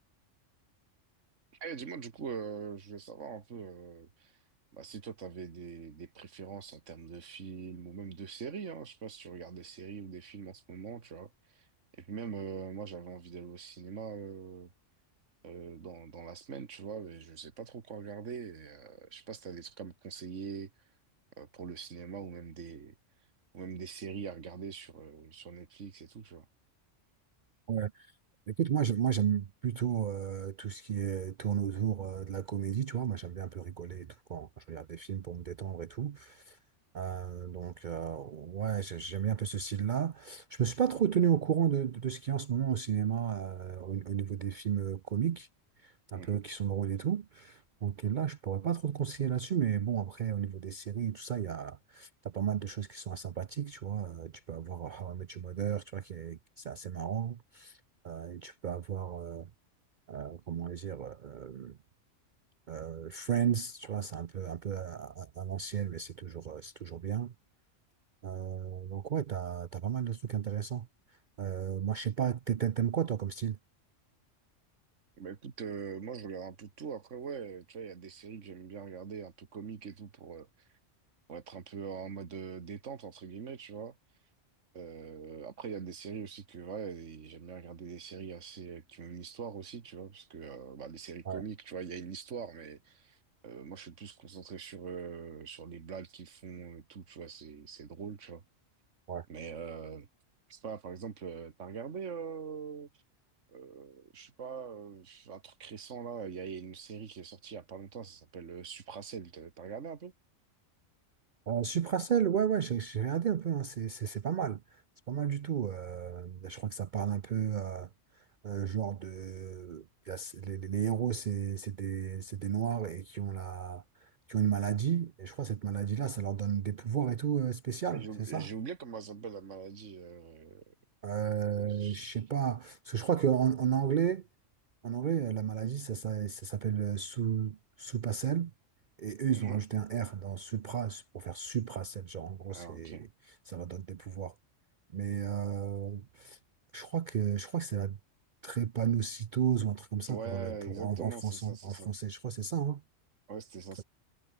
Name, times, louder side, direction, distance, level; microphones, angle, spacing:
voice 1, 1.6-4.3 4.7-11.7 11.9-14.7 15.4-20.7 21.4-22.9 23.5-26.5 46.1-46.4 75.2-80.7 81.3-84.0 84.7-98.4 99.3-100.1 100.5-102.9 103.5-110.1 127.9-130.7 131.6-132.0 139.3-139.6 142.5-143.0 150.1-151.9 153.3-153.8, right 6 dB, 75° right, 1.9 m, -43 dB
voice 2, 27.7-28.1 28.5-36.6 36.9-45.5 45.8-59.5 60.1-61.8 62.7-67.3 68.2-70.9 71.4-73.6 91.3-91.4 99.1-99.3 111.5-114.8 115.1-128.5 131.0-134.3 134.8-138.5 139.0-144.3 144.9-146.4 146.7-148.0 148.4-152.8, right 8 dB, 50° right, 0.6 m, -33 dB
omnidirectional pair, 1.3 m